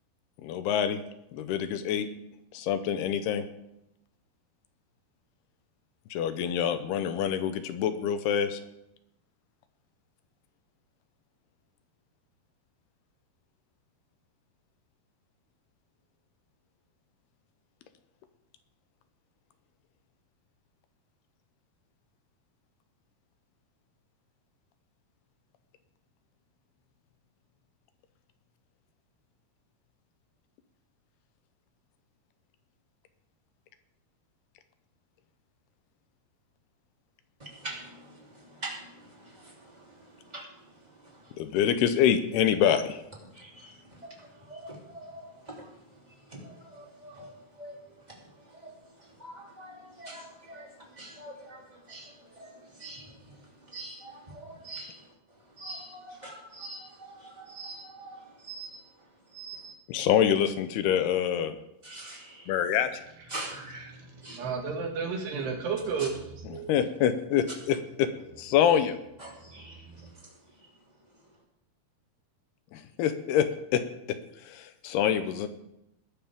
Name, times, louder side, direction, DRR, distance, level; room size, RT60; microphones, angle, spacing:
voice 1, 0.4-1.0 1.3-2.1 2.5-3.4 6.1-8.6 41.4-43.0 59.9-61.6 62.5-62.9 66.7-68.1 68.4-69.0 72.7-73.8 74.5-75.5, left 9 dB, 80° left, 10 dB, 2.9 m, -26 dB
voice 2, 37.4-38.1 38.6-39.5 40.3-40.4 43.4-43.7 44.0-45.6 46.3-47.3 47.6-47.8 49.2-50.7 51.0-51.6 51.9-52.5 52.8-53.1 53.7-54.9 55.6-58.8 59.3-59.7 61.8-62.5 63.3-63.9 64.2-64.4 68.5-68.6 69.2-69.8, right 2 dB, 10° right, -3 dB, 3.0 m, -43 dB
voice 3, 63.9-66.8 69.4-70.2, right 5 dB, 85° right, 1 dB, 4.5 m, -34 dB
20.5 x 11.5 x 3.7 m, 0.84 s
omnidirectional pair, 4.6 m